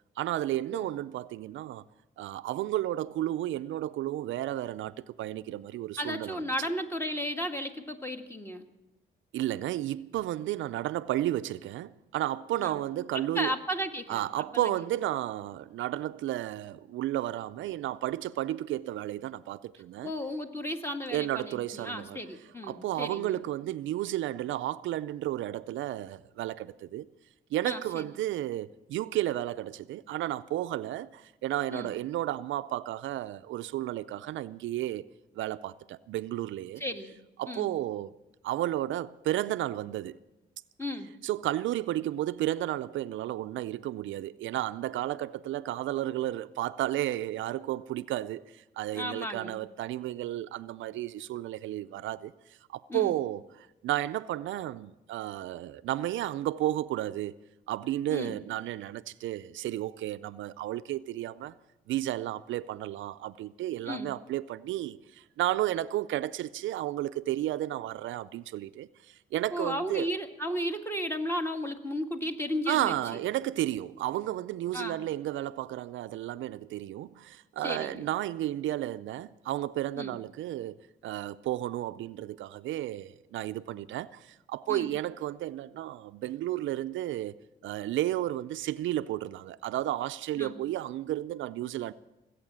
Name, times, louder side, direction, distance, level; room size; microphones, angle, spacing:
voice 1, 0.2-1.8 2.2-6.4 9.3-13.5 14.1-20.1 21.1-22.2 22.6-27.1 27.5-35.0 35.3-36.8 37.4-38.1 38.4-40.2 41.2-52.3 52.7-57.4 57.7-61.5 61.9-70.1 72.7-80.8 81.0-87.4 87.6-91.9, right 14 dB, 75° right, 0.5 m, -32 dB
voice 2, 6.0-8.6 12.6-12.8 13.4-14.2 14.6-14.7 20.0-23.4 27.7-28.0 31.7-31.9 36.8-37.2 37.5-37.7 40.8-41.1 48.9-49.6 52.9-53.1 58.1-58.4 63.9-64.1 69.5-73.2 74.7-75.0 77.6-78.1 80.0-80.2 84.7-84.9 90.4-90.5, equal, 10° left, 1.7 m, -34 dB
19.5 x 8.4 x 8.6 m
cardioid pair, 90°, 20 cm